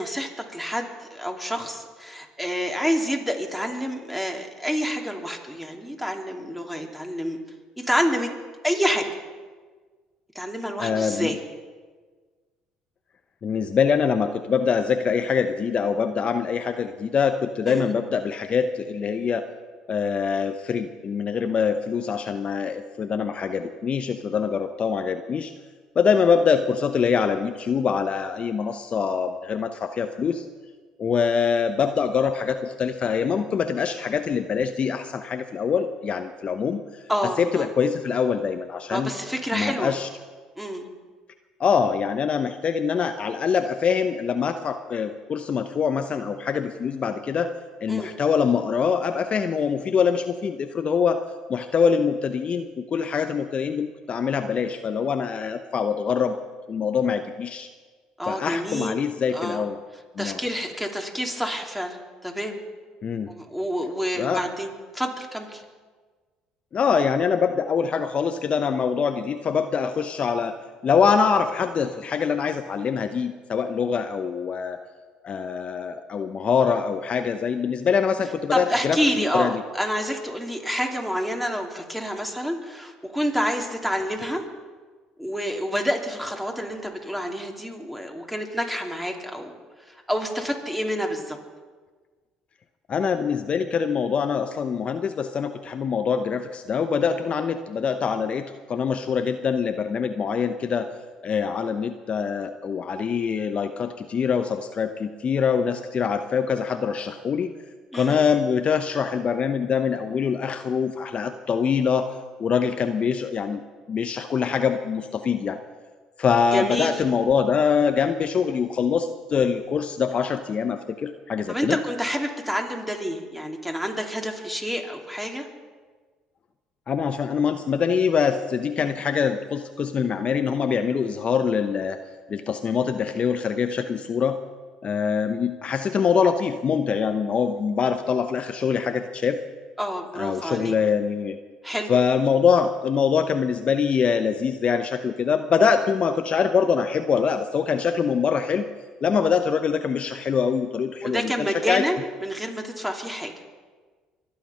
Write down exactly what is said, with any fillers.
نصيحتك لحد أو شخص آآ عايز يبدأ يتعلّم آآ أي حاجة لوحده، يعني يتعلّم لغة، يتعلّم يتعلّم الك أي حاجة، يتعلّمها لوحده آآ بن إزاي؟ بالنسبة لي أنا لمّا كنت بابدأ أذاكر أي حاجة جديدة أو بابدأ أعمل أي حاجة جديدة، كنت دايمًا إمم، بابدأ بالحاجات اللي هي آآ free من غير ما فلوس عشان ما افرض أنا ما عجبتنيش، افرض أنا جربتها وما عجبتنيش، فدايمًا بابدأ الكورسات اللي هي على اليوتيوب، على أي منصة من غير ما أدفع فيها فلوس، وبابدأ أجرّب حاجات مختلفة، هي ممكن ما تبقاش الحاجات اللي ببلاش دي أحسن حاجة في الأول، يعني في العموم، بس هي آه، بتبقى آه، كويسة في الأول دايمًا آه، عشان بس فكرة ما حلوة، ابقاش إمم، آه، يعني أنا محتاج إن أنا على الأقل أبقى فاهم لمّا أدفع ك كورس مدفوع مثلًا أو حاجة بفلوس بعد كده، إمم، المحتوى لمّا أقراه أبقى فاهم هو مفيد والّا مش مفيد، افرض هو محتوى للمبتدئين وكل الحاجات المبتدئين دي ممكن أعملها ببلاش، فاللي هو أنا أدفع وأتغرّب والموضوع ما يعجبنيش، آه فأحكُم جميل، عليه إزاي في آه، الأول؟ آه، تفكير ح كتفكير صح فعلًا، تمام، إمم، و و ف وبعدين؟ اتفضل كمّل. آه، يعني أنا بابدأ أول حاجة خالص كده أنا موضوع جديد، فبابدأ أخُش على لو أنا أعرف حد في الحاجة اللي أنا عايز أتعلّمها دي، سواء لغة أو آآ، أو مهارة أو حاجة زي بالنسبة لي أنا مثلًا كنت طب بدأت احكِ الgraphic لي بالطريقة آه، دي. أنا عايزاك تقول لي حاجة معيّنة لو فاكرها مثلًا وكنت عايز تتعلّمها و وبدأت في الخطوات اللي أنت بتقول عليها دي و وكانت ناجحة معاك أو أو استفدت إيه منها بالضبط؟ أنا بالنسبة لي كان الموضوع أنا أصلًا مهندس، بس أنا كنت حابب موضوع الgraphics ده، وبدأته من على النت، بدأت على لقيت قناة مشهورة جدًا لبرنامج معيّن كده آآ، على النت آه، وعليه لايكات كتيرة وsubscribe كتيرة وناس كتيرة عارفاه وكذا حد رشّحه لي، إمم، قناة بتشرح البرنامج ده من أوله لآخره في حلقات طويلة، والراجل كان بيش يعني بيشرح كل حاجة مستفيض يعني. جميل. فبدأت الموضوع ده جنب شغلي، وخلّصت الcourse ده في عشرة أيام أفتكر، حاجة زي طب أنت كده. كنت حابب تتعلم ده ليه؟ يعني كان عندك هدف لشيء أو حاجة؟ أنا عشان أنا مهندس مدني، بس دي كانت حاجة تخُص القسم المعماري، إن هُم بيعملوا إظهار لل للتصميمات الداخلية والخارجية في شكل صورة. آمم، حسّيت الموضوع لطيف، ممتع يعني، إن هو باعرف أطلّع في الآخر شغلي حاجة تتشاف، آه، أو برافو شغل عليك، يعني حلو، فالموضوع الموضوع كان بالنسبة لي لذيذ يعني شكله كده. بدأته ما كنتش عارف برضه أنا هاحبه والّا لأ، بس هو كان شكله من برّه حلو. لمّا بدأت الراجل ده كان بيشرح حلو أوي وطريقته حلوة وده كان جدًا، مجانًا شجّعتني. من غير ما تدفع فيه حاجة.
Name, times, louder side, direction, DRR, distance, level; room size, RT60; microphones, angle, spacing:
voice 1, 0.0-7.4 7.8-8.3 8.6-9.0 10.3-11.4 17.7-17.9 37.1-37.7 38.9-39.9 40.6-40.8 47.9-48.1 58.2-58.9 59.3-59.6 60.2-62.6 63.3-65.6 78.5-84.4 85.2-89.6 89.9-91.4 107.9-108.2 116.5-117.0 121.5-125.5 139.8-140.7 141.6-141.9 151.0-153.3, equal, ahead, 2 dB, 2.9 m, -28 dB
voice 2, 10.8-11.4 13.4-19.5 19.9-25.5 26.0-30.4 31.0-36.8 37.4-39.1 39.5-40.1 41.6-47.5 47.8-51.2 51.5-56.3 56.7-57.7 58.2-59.8 60.2-60.4 63.0-63.3 64.2-64.4 66.7-70.6 70.8-74.8 75.2-79.6 92.9-100.9 101.2-107.5 107.9-112.1 112.4-113.6 113.9-115.6 116.2-121.8 126.9-132.0 132.3-134.4 134.8-139.4 140.1-141.4 141.9-148.6 149.0-151.8, left 6 dB, 45° left, 8 dB, 0.8 m, -24 dB
24.0 x 8.8 x 5.7 m, 1.4 s
supercardioid pair, 65°, 3 cm